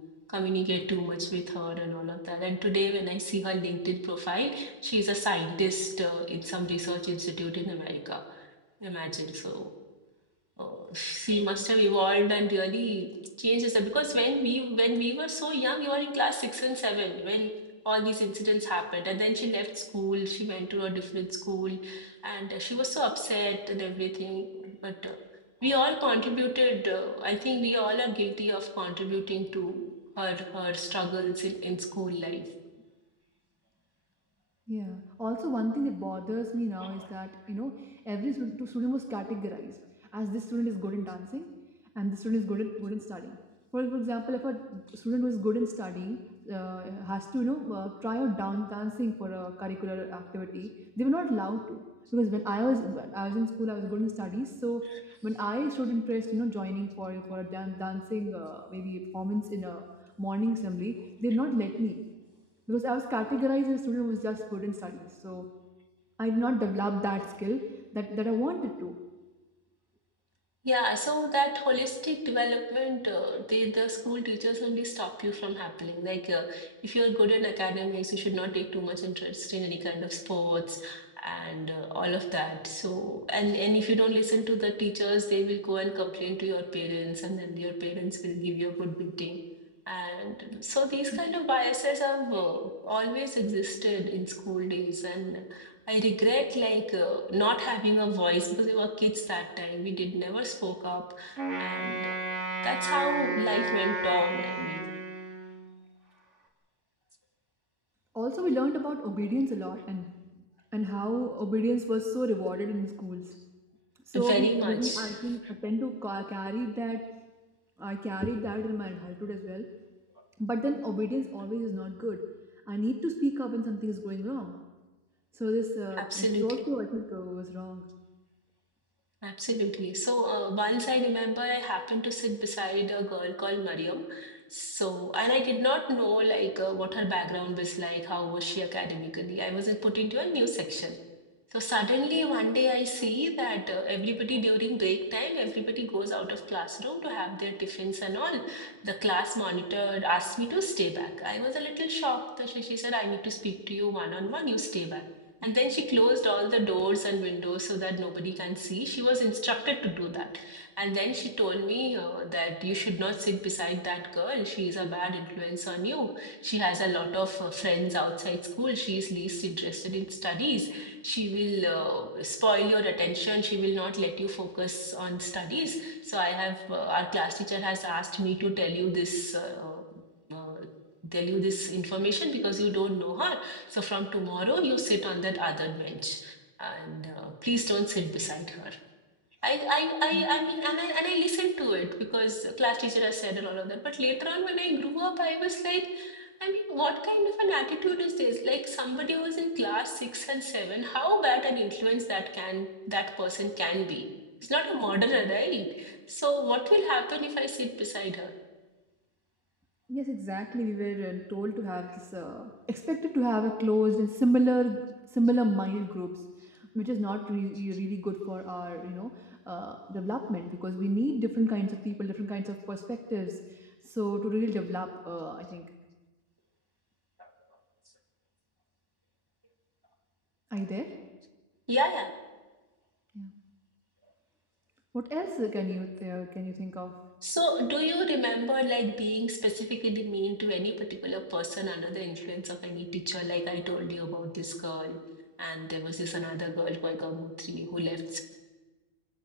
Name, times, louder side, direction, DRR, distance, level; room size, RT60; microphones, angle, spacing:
voice 1, 0.3-8.4 8.8-9.7 10.6-13.1 13.4-17.5 17.8-25.2 25.6-29.9 30.2-32.4 36.8-36.9 70.6-89.4 89.9-102.2 102.6-104.9 114.1-115.2 126.0-126.4 129.2-141.0 141.5-155.0 155.4-179.8 180.3-180.7 181.1-188.8 189.4-204.0 204.4-208.3 227.2-227.3 230.5-230.6 231.7-232.1 237.2-240.7 241.0-245.0 245.4-248.2, equal, 20° right, 4 dB, 2.2 m, -29 dB
voice 2, 34.7-39.8 40.1-41.5 42.0-43.4 43.7-46.2 46.4-50.7 51.0-51.8 52.1-54.9 55.2-59.8 60.2-60.9 61.2-62.0 62.7-65.5 66.2-69.0 108.1-110.1 110.7-113.3 114.1-117.0 117.8-119.7 120.4-122.3 122.7-124.5 125.3-127.9 190.1-190.2 209.9-214.8 215.1-225.6 230.5-230.9 233.1-233.3 234.9-236.9, equal, ahead, 3 dB, 1.7 m, -31 dB
Wind instrument woodwind instrument, 101.4-105.8, right 3 dB, 80° right, 3.3 m, -33 dB
26.0 x 12.5 x 9.2 m, 1.2 s
omnidirectional pair, 1.2 m